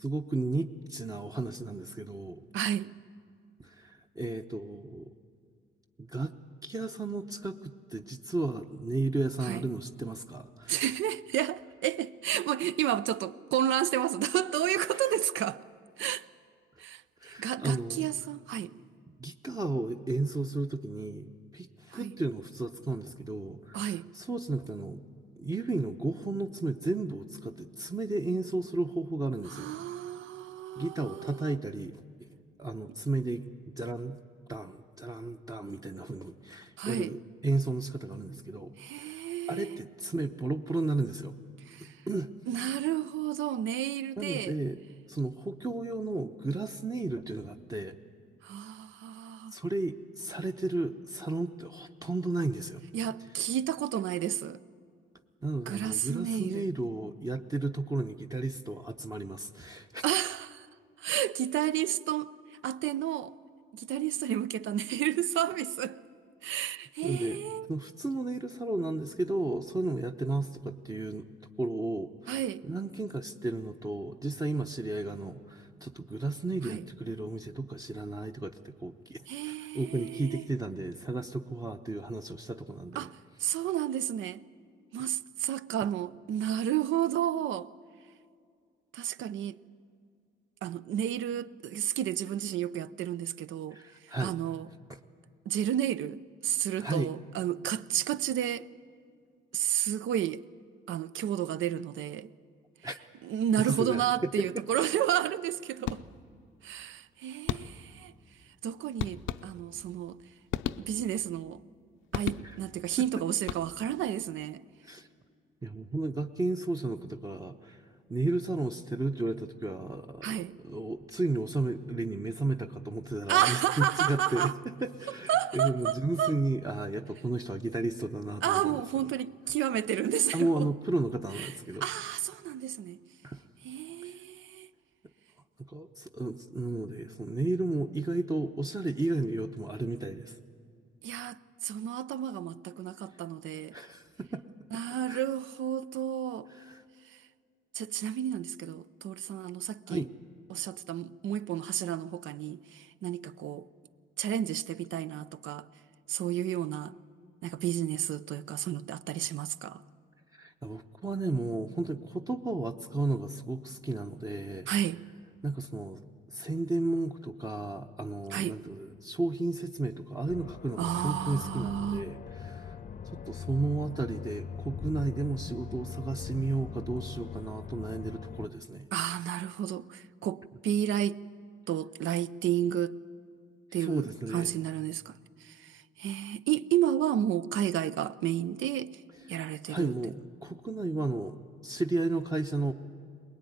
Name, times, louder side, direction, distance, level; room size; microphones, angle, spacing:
voice 1, 0.0-2.4 3.6-5.1 6.0-6.3 6.6-10.8 14.9-15.1 17.2-18.1 19.1-25.0 25.4-29.7 30.8-32.0 32.6-34.2 34.5-38.7 39.0-39.2 39.5-41.3 42.1-42.3 44.2-44.8 45.1-48.0 49.5-52.8 55.4-60.0 67.0-67.4 67.7-71.3 71.6-72.3 72.7-83.1 93.7-94.3 94.9-95.0 96.8-97.1 102.8-103.0 103.6-104.9 112.4-112.6 113.0-113.2 114.8-115.1 115.6-117.8 118.1-128.8 130.3-131.8 133.2-133.4 134.0-134.2 135.7-140.4 143.7-144.4 145.1-145.2 146.5-146.8 149.9-150.1 160.3-164.7 165.4-166.0 166.3-172.8 173.3-178.9 183.8-184.6 189.3-189.4 189.7-191.4 191.6-192.7, right 2 dB, 15° right, 0.8 m, -33 dB
voice 2, 2.5-2.9 9.4-9.7 10.7-15.6 16.0-16.3 16.8-18.7 21.9-22.2 23.7-24.1 29.5-31.6 36.8-37.1 38.8-39.8 41.7-42.0 42.5-44.6 48.4-49.5 52.9-54.6 55.7-56.7 60.0-60.7 61.0-62.3 62.6-63.3 63.7-66.0 66.4-67.7 72.3-72.6 76.6-76.8 79.3-80.5 82.9-83.1 83.4-84.4 84.9-87.7 88.9-89.6 90.6-93.8 94.2-94.7 95.5-98.7 99.5-100.4 100.9-102.3 103.2-106.0 106.6-108.1 108.6-110.2 110.8-111.6 112.1-114.6 120.2-120.6 123.3-124.5 125.3-126.3 128.4-130.7 131.4-131.5 131.8-133.0 133.6-134.7 141.0-143.8 144.7-146.5 147.7-150.0 150.5-153.7 154.2-155.7 156.1-156.9 157.4-159.8 164.7-165.0 168.3-168.6 170.8-172.0 178.9-181.2 181.7-183.0 183.7-189.0 189.3-189.9, right 11 dB, 75° right, 0.6 m, -31 dB
sound 1, 105.8-106.4 107.5-108.0 109.0-109.9 110.5-111.3 112.1-112.8 113.4-114.0, left 11 dB, 85° left, 0.6 m, -36 dB
sound 2, 170.3-178.5, left 7 dB, 40° left, 0.7 m, -41 dB
22.5 x 20.5 x 9.5 m
cardioid pair, 90°, 20 cm